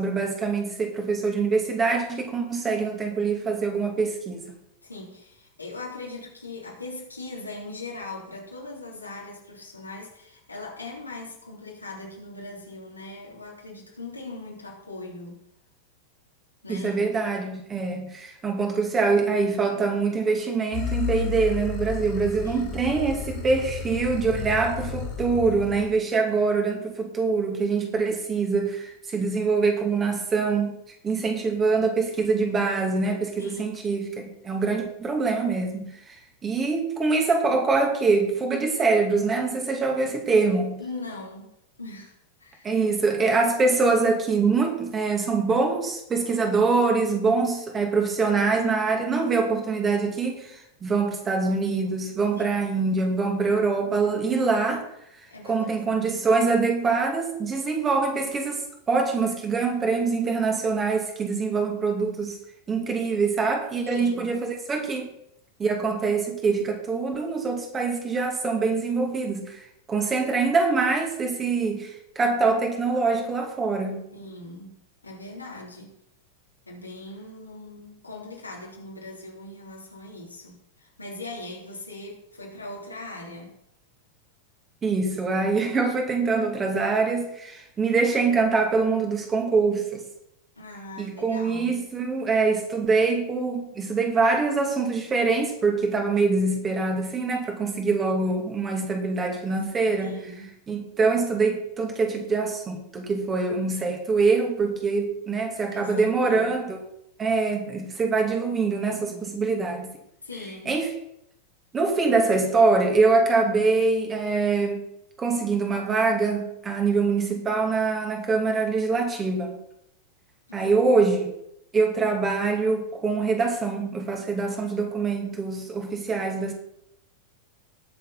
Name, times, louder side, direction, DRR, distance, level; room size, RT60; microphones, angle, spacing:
voice 1, 0.0-4.4 16.7-30.7 31.0-40.8 42.6-54.8 55.4-62.4 62.7-65.1 65.6-69.6 69.9-74.0 84.8-90.0 91.0-100.2 100.7-106.8 107.2-109.9 110.7-110.9 111.7-114.8 115.2-119.6 120.5-121.3 121.7-126.5, right 4 dB, 20° right, 3 dB, 2.5 m, -24 dB
voice 2, 4.8-15.4 16.6-17.0 22.4-22.8 33.4-33.9 40.8-41.5 41.8-42.7 52.3-52.7 55.3-56.1 63.8-64.4 74.1-74.8 75.0-76.0 76.6-83.6 90.5-91.8 100.0-100.5 105.7-106.6 109.0-109.3 110.2-110.8 120.5-121.1, left 2 dB, 80° left, -2 dB, 3.3 m, -40 dB
sound 1, 20.7-25.9, left 6 dB, 40° left, 3.0 m, -32 dB
20.0 x 6.9 x 4.1 m, 0.77 s
figure-of-eight pair, 90°, 0 cm